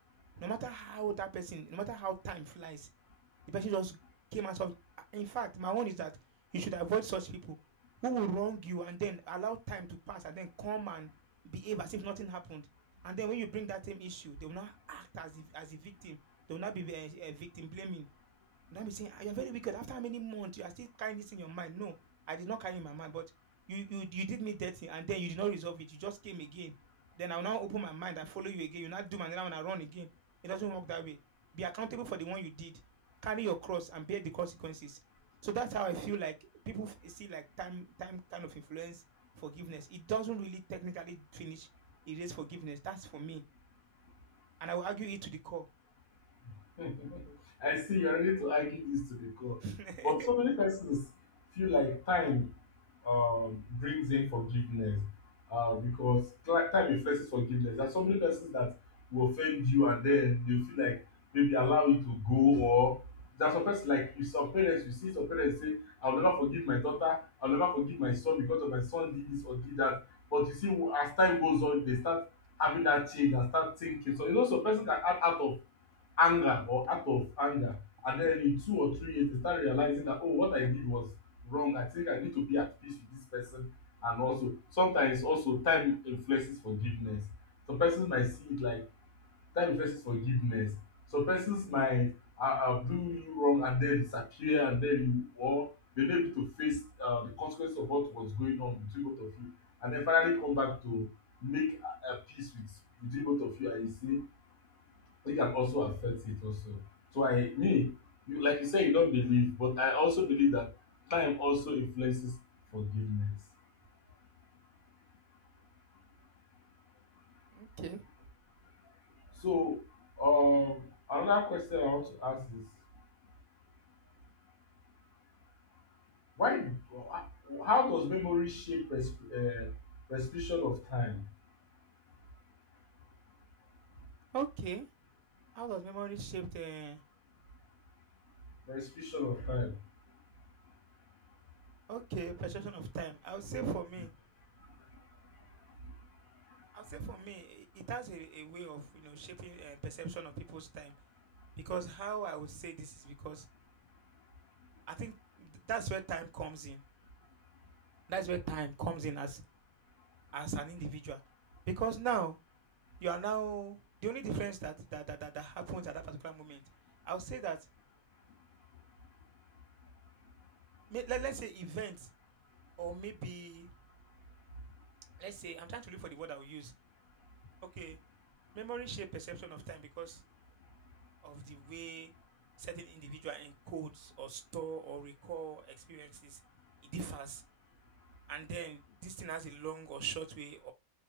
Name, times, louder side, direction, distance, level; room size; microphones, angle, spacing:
voice 1, 0.4-2.9 3.5-4.0 4.3-4.7 5.1-6.1 6.5-7.6 8.0-11.1 11.4-12.7 13.0-16.2 16.5-18.1 18.7-21.9 22.3-23.2 23.7-26.7 27.1-30.1 30.4-31.2 31.5-32.8 33.2-35.0 35.4-36.3 36.7-39.0 39.3-41.7 42.1-43.4 44.6-45.7 49.6-50.3 117.5-118.0 134.3-134.9 135.6-137.0 141.9-144.1 146.7-150.9 151.7-153.5 154.9-156.8 158.1-159.4 160.3-161.2 161.7-162.4 163.0-166.6 167.0-167.6 170.9-172.1 172.8-173.7 175.2-176.7 177.8-178.0 178.5-180.2 181.2-182.1 182.6-186.4 186.8-187.4 188.3-190.7, right 7 dB, 75° right, 0.9 m, -39 dB
voice 2, 46.8-47.3 47.6-49.6 50.0-51.0 51.6-52.5 53.0-55.1 55.5-58.7 59.1-61.0 61.3-63.0 63.4-70.0 70.3-72.3 72.6-75.6 76.2-77.8 78.0-81.1 81.5-83.7 84.0-87.2 87.7-88.8 89.6-90.7 91.1-95.7 96.0-99.5 99.8-101.1 101.4-102.6 103.0-104.3 105.2-106.8 107.1-107.9 108.3-110.7 111.1-112.4 112.7-113.3 119.4-119.8 120.2-122.6 126.4-129.7 130.1-131.2 138.7-139.8, left 4 dB, 45° left, 0.9 m, -31 dB
2.5 x 2.1 x 2.9 m
omnidirectional pair, 1.5 m